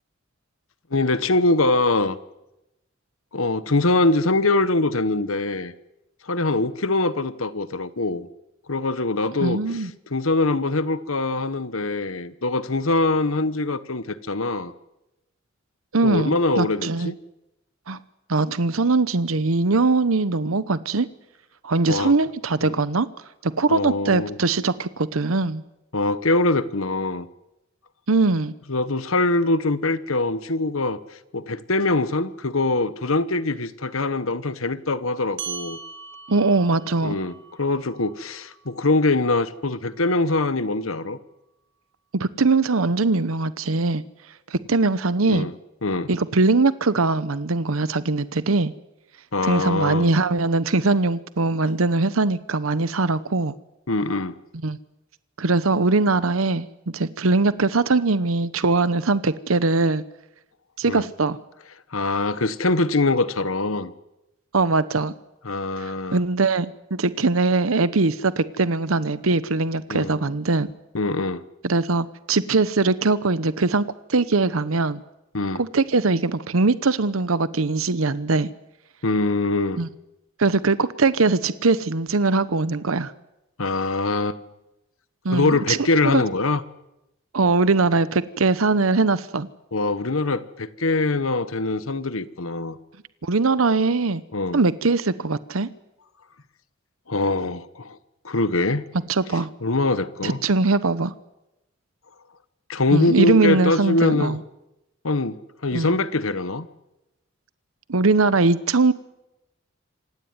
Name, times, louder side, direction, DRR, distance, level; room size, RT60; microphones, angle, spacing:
voice 1, 0.9-2.2 3.3-5.7 6.3-8.3 8.7-9.8 10.1-14.7 16.0-17.1 21.9-22.1 22.6-22.7 23.7-24.4 25.9-27.3 28.7-31.0 31.3-35.8 37.0-41.2 45.3-45.5 45.8-46.1 49.3-50.1 53.9-54.3 60.9-61.0 61.9-63.9 65.4-66.2 69.9-70.1 70.9-71.4 75.3-75.6 79.0-79.8 83.6-84.4 85.3-86.6 89.7-92.8 94.3-94.6 97.1-98.0 98.2-98.8 99.6-100.4 102.7-104.4 105.0-106.7, left 2 dB, 85° left, 14 dB, 1.3 m, -23 dB
voice 2, 9.4-9.9 15.9-17.1 17.9-18.0 18.3-21.1 21.6-23.1 23.4-25.6 28.1-28.5 36.3-37.2 42.1-44.0 44.5-45.5 46.1-48.7 49.4-53.5 54.6-54.8 55.4-56.7 56.9-60.0 60.8-61.4 64.5-65.1 65.8-70.7 71.6-75.0 75.6-78.5 79.8-79.9 80.4-83.1 85.2-86.2 87.3-89.5 93.2-94.2 94.5-95.7 99.1-99.5 100.2-101.1 102.9-104.4 105.7-105.9 107.9-108.9, right 3 dB, 85° right, 15 dB, 0.9 m, -21 dB
sound 1, 35.4-40.2, right 7 dB, 60° right, 3.8 m, -41 dB
26.5 x 17.0 x 9.7 m, 0.93 s
head